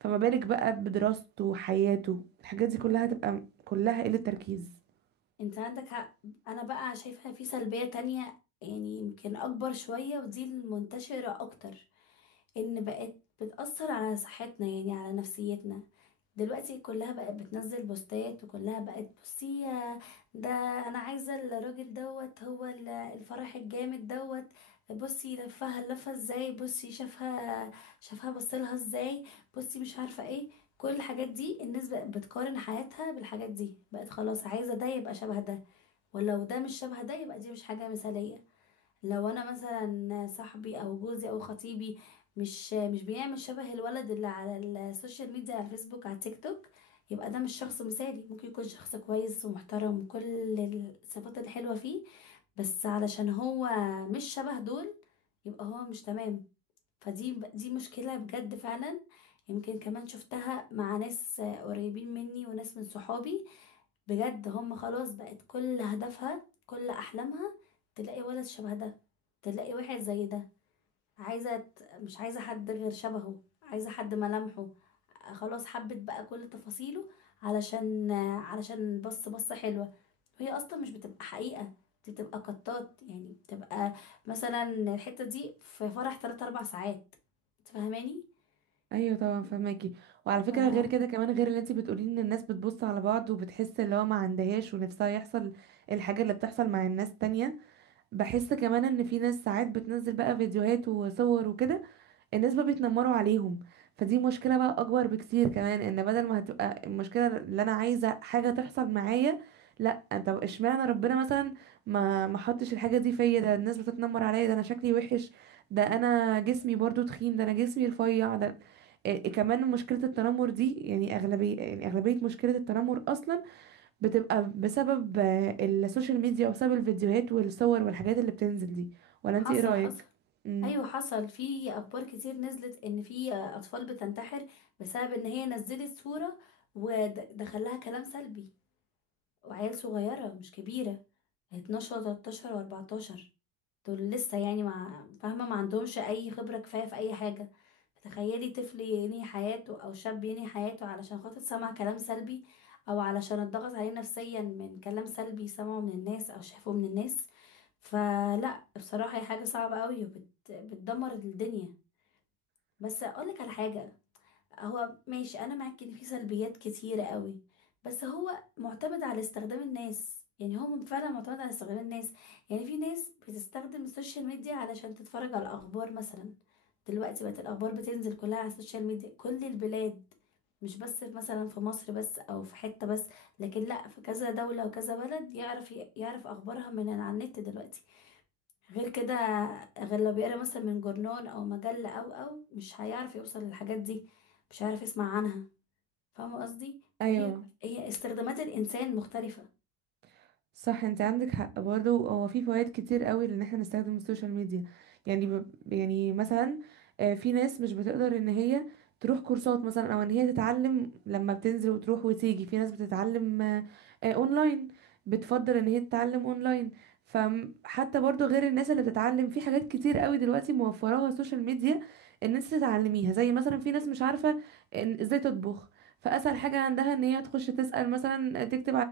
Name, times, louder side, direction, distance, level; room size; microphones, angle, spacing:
voice 1, 0.0-4.7 88.9-89.9 90.3-95.5 95.9-97.5 98.1-101.9 102.3-103.6 104.0-109.4 109.8-118.5 119.0-128.9 129.2-129.9 130.4-130.7 197.0-197.4 200.6-204.6 205.1-206.6 207.0-208.7 209.0-214.7 215.1-216.7 217.1-225.6 226.0-228.8, right 10 dB, 25° right, 0.4 m, -29 dB
voice 2, 5.4-8.3 8.6-11.8 12.2-13.1 13.4-16.1 16.4-35.6 36.1-38.4 39.0-54.9 55.4-56.4 57.0-63.8 64.1-66.4 66.7-67.5 68.0-68.9 69.4-70.4 71.2-74.7 75.2-79.9 80.4-81.7 82.0-87.0 87.7-88.2 90.5-90.9 129.4-129.9 130.6-138.5 139.4-141.0 141.5-143.3 143.8-147.7 148.0-160.1 160.5-161.7 162.8-163.9 164.6-167.4 167.8-170.0 170.4-176.3 176.9-180.0 180.6-188.2 188.7-194.0 194.5-195.4 196.2-196.7 197.1-197.3 197.6-199.5, left 7 dB, 60° left, 1.4 m, -36 dB
4.8 x 3.0 x 3.7 m
cardioid pair, 155°, 43 cm